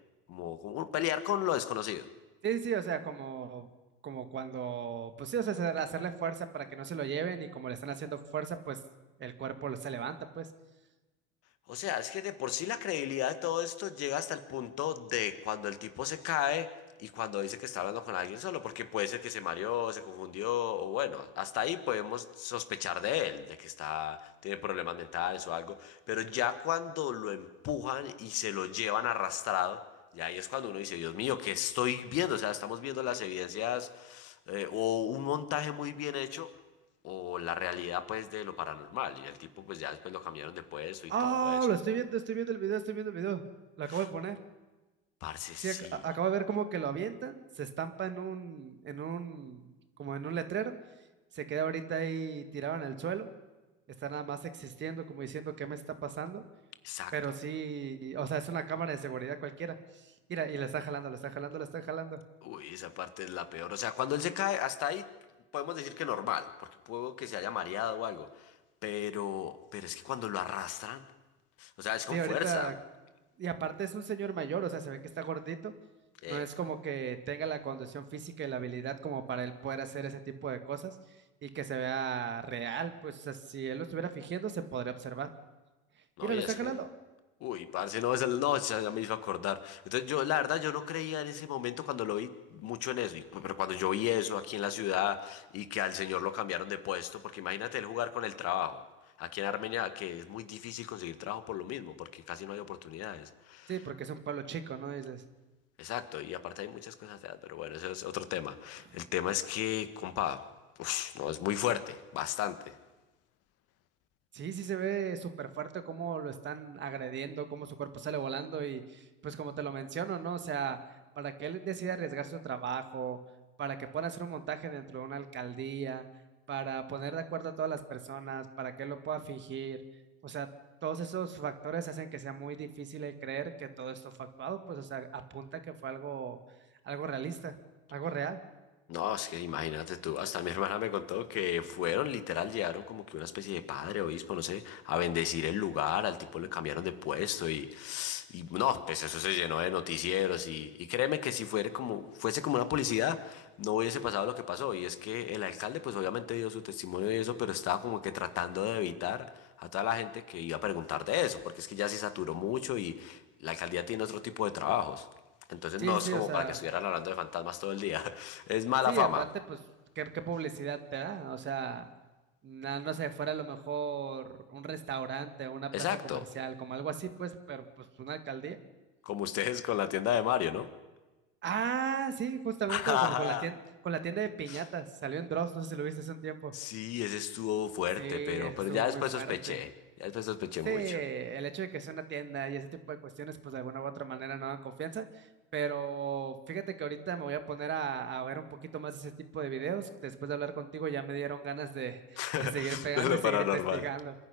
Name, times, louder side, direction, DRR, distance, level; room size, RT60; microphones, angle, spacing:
voice 1, 0.3-2.1 11.7-16.7 17.0-29.8 30.1-36.5 37.0-41.6 45.2-46.0 56.8-57.1 62.4-65.0 65.5-66.5 66.9-68.3 68.8-71.0 71.6-72.7 76.2-76.4 86.2-86.8 87.4-98.8 99.2-103.7 105.8-110.4 110.8-112.7 138.9-165.1 165.5-169.3 175.7-176.3 179.0-180.7 182.7-183.5 184.5-184.6 186.5-189.7 190.0-191.0 202.2-203.9, left 12 dB, 55° left, 12 dB, 1.7 m, -33 dB
voice 2, 2.4-3.7 4.0-8.8 9.2-10.5 41.1-43.4 43.8-44.4 45.6-49.7 50.0-50.7 51.3-53.3 54.0-56.4 57.1-59.8 60.3-62.2 72.1-72.7 73.4-75.7 76.3-80.9 81.4-85.3 86.2-86.9 103.7-105.2 114.3-120.8 121.2-123.2 123.6-126.0 126.5-129.8 130.2-130.5 130.8-136.4 136.8-137.5 137.9-138.4 165.8-166.6 168.9-169.2 170.0-171.9 172.4-175.7 176.0-178.6 181.4-183.5 183.8-186.5 188.0-189.6 190.7-195.3 195.5-198.5 198.7-204.1, right 7 dB, 40° right, 9 dB, 2.1 m, -36 dB
26.0 x 11.0 x 9.9 m, 1.1 s
hypercardioid pair, 85°, 29 cm